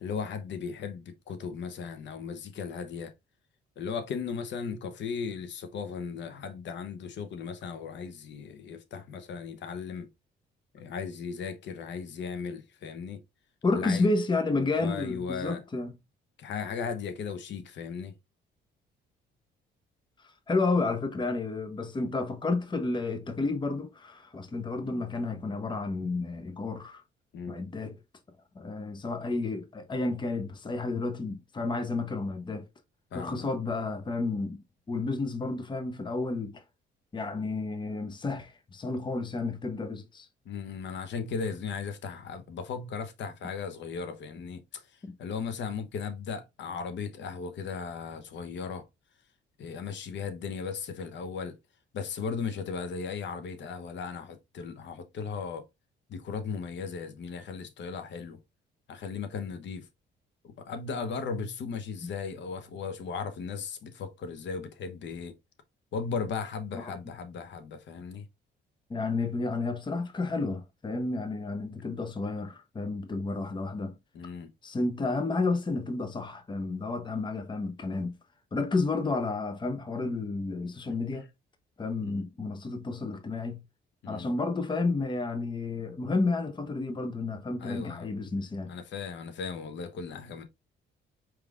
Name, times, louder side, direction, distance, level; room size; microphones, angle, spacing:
voice 1, 0.0-3.1 3.8-10.1 10.7-13.2 13.7-14.1 14.8-15.6 16.4-18.1 27.3-27.6 33.1-33.5 40.4-48.8 49.6-51.6 51.9-55.7 56.1-58.4 58.9-59.9 60.4-65.3 65.9-68.3 74.1-74.5 82.0-82.3 84.0-84.3 87.6-88.1 88.7-90.4, left 5 dB, 65° left, 0.8 m, -36 dB
voice 2, 13.6-15.9 20.2-27.0 27.5-28.0 28.5-32.6 33.1-36.6 37.1-40.3 45.0-45.1 62.0-62.1 66.7-66.8 68.9-74.0 74.6-78.1 78.5-81.2 81.8-83.6 84.1-88.7, left 3 dB, 25° left, 0.7 m, -31 dB
4.6 x 3.5 x 2.4 m
cardioid pair, 90°, 20 cm